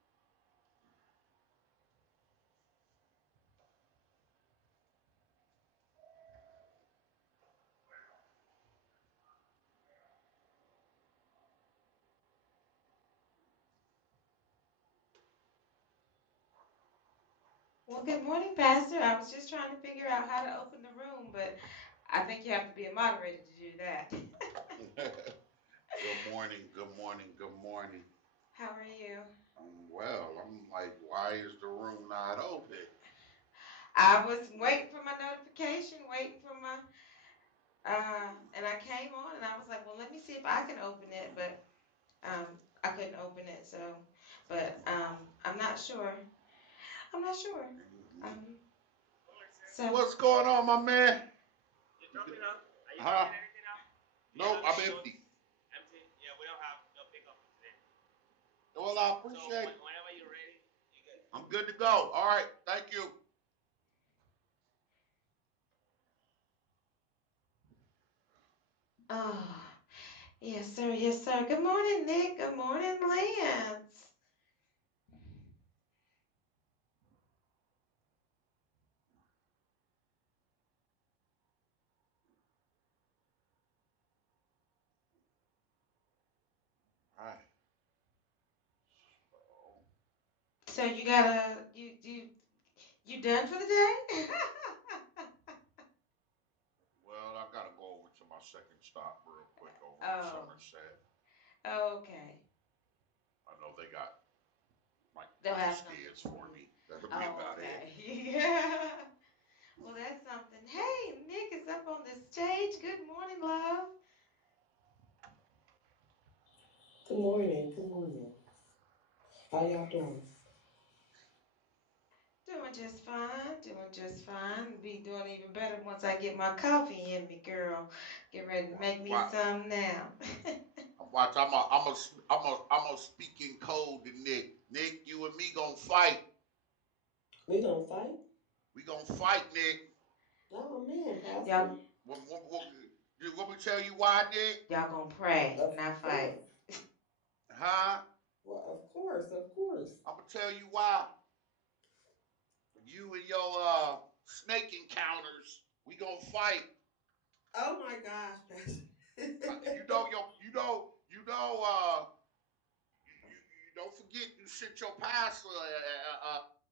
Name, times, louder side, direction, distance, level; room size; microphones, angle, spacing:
voice 1, 6.0-6.7 7.9-8.1 21.6-21.7 24.8-25.3 26.0-28.0 29.6-32.9 40.2-40.3 41.2-41.4 44.9-45.2 47.8-48.4 49.3-51.3 52.0-52.6 52.9-53.8 54.3-55.1 55.7-57.3 57.6-57.7 58.7-60.6 61.1-63.1 87.2-87.4 89.5-89.8 97.1-98.6 99.0-100.9 103.5-104.1 105.2-107.8 109.8-109.9 110.8-110.9 121.1-121.2 124.5-124.6 128.7-128.8 129.1-129.3 131.0-134.4 134.7-136.2 138.8-139.8 142.1-142.9 143.2-144.6 147.5-148.0 150.1-151.1 152.8-154.0 154.3-155.6 155.9-156.6 159.5-159.6 159.9-160.8 161.1-162.1 163.1-166.4, right 8 dB, 70° right, 0.5 m, -35 dB
voice 2, 17.9-24.2 25.9-26.3 28.5-29.3 33.2-37.3 37.8-41.5 42.2-42.6 42.9-46.2 46.7-47.7 48.2-48.5 49.7-50.0 54.4-54.5 69.1-74.0 90.7-92.3 92.8-95.3 100.0-100.5 101.6-102.3 105.4-105.9 107.1-109.1 109.6-113.9 122.5-130.5 141.2-141.6 144.7-146.3 146.7-146.8, left 4 dB, 30° left, 0.6 m, -35 dB
voice 3, 116.8-118.3 119.3-120.2 137.5-138.1 140.5-141.7 145.6-145.7 146.0-146.3 148.4-149.9 157.5-160.0, left 2 dB, 50° left, 1.0 m, -37 dB
3.0 x 2.3 x 2.2 m
supercardioid pair, 150°, 32 cm